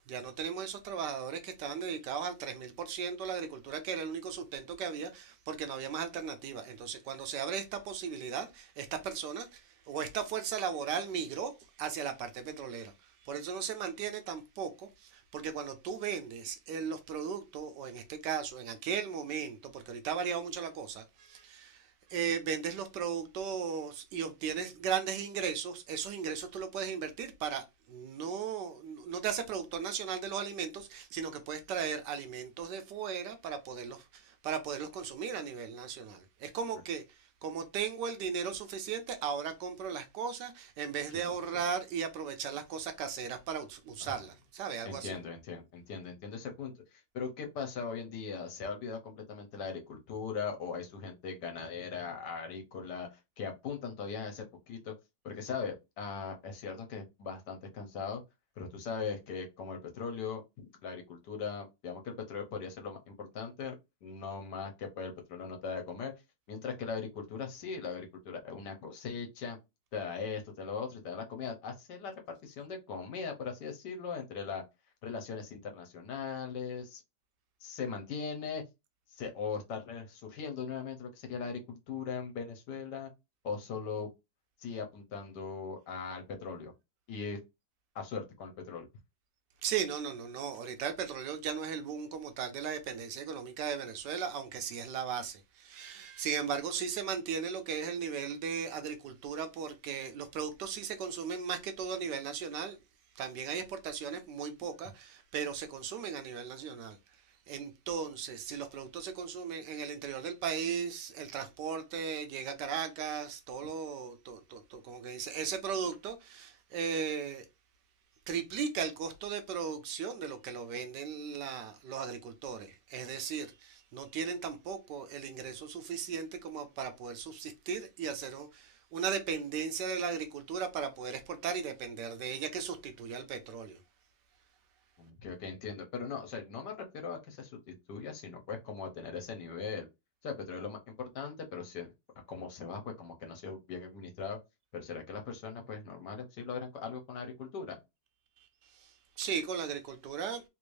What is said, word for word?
Ya no tenemos esos trabajadores que estaban dedicados al tres mil por ciento a la agricultura, que era el único sustento que había, porque no había más alternativa. Entonces, cuando se abre esta posibilidad, estas personas o esta fuerza laboral migró hacia la parte petrolera. Por eso no se mantiene tampoco, porque cuando tú vendes en los productos, o en este caso, en aquel momento, porque ahorita ha variado mucho la cosa, eh, vendes los productos y obtienes grandes ingresos, esos ingresos tú los puedes invertir para, no, no te haces productor nacional de los alimentos, sino que puedes traer alimentos de fuera para poderlos, para poderlos consumir a nivel nacional. Es como que, como tengo el dinero suficiente, ahora compro las cosas en vez de ahorrar y aprovechar las cosas caseras para usarlas, ¿sabes? Algo entiendo, así. Entiendo, entiendo, entiendo ese punto. Pero ¿qué pasa hoy en día? ¿Se ha olvidado completamente la agricultura o hay su gente ganadera, agrícola, que apuntan todavía a ese poquito? Porque, ¿sabes? Uh, es cierto que es bastante cansado, pero tú sabes que como el petróleo, la agricultura, digamos que el petróleo podría ser lo más importante, no más que pues el petróleo no te da de comer. Mientras que la agricultura sí, la agricultura es una cosecha, te da esto, te da lo otro, y te da la comida. Hace la repartición de comida, por así decirlo, entre las relaciones internacionales, se mantiene, se, o está resurgiendo nuevamente lo que sería la agricultura en Venezuela, o solo sigue apuntando al petróleo, y a suerte con el petróleo. Sí, no, no, no, no. Ahorita el petróleo ya no es el boom como tal de la dependencia económica de Venezuela, aunque sí es la base. Sin embargo, sí se mantiene lo que es el nivel de agricultura, porque los productos sí se consumen más que todo a nivel nacional. También hay exportaciones, muy pocas, pero se consumen a nivel nacional. Entonces, si los productos se consumen en el interior del país, el transporte llega a Caracas, todo lo, to- to- to- como que dice, ese producto eh, triplica el costo de producción de lo que lo venden la- los agricultores. Es decir, no tienen tampoco el ingreso suficiente como para poder subsistir y hacer un- una dependencia de la agricultura para poder exportar y depender de ella, que sustituya al petróleo. Que, que entiendo, pero no, o sea, no me refiero a que se sustituya, sino pues como a tener ese nivel. O sea, el petróleo es lo más importante, pero si, como se va, pues como que no ha sido bien administrado. Pero ¿será que las personas pues normales sí logran co- algo con la agricultura? Sí, con la agricultura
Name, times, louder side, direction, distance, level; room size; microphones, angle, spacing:
voice 1, 0.1-11.5 11.8-45.2 89.6-102.8 103.2-107.0 107.5-117.5 118.3-133.8 148.7-150.4, right 7 dB, 75° right, 1.2 m, -37 dB
voice 2, 44.8-54.9 55.2-58.2 58.6-63.7 64.0-66.1 66.5-69.6 69.9-74.6 75.0-77.0 77.6-78.6 79.1-83.1 83.4-84.1 84.6-86.7 87.1-87.4 87.9-88.9 135.0-139.9 140.2-141.9 142.3-144.4 144.7-147.8, left 5 dB, 70° left, 1.4 m, -40 dB
3.4 x 3.1 x 2.6 m
omnidirectional pair, 2.0 m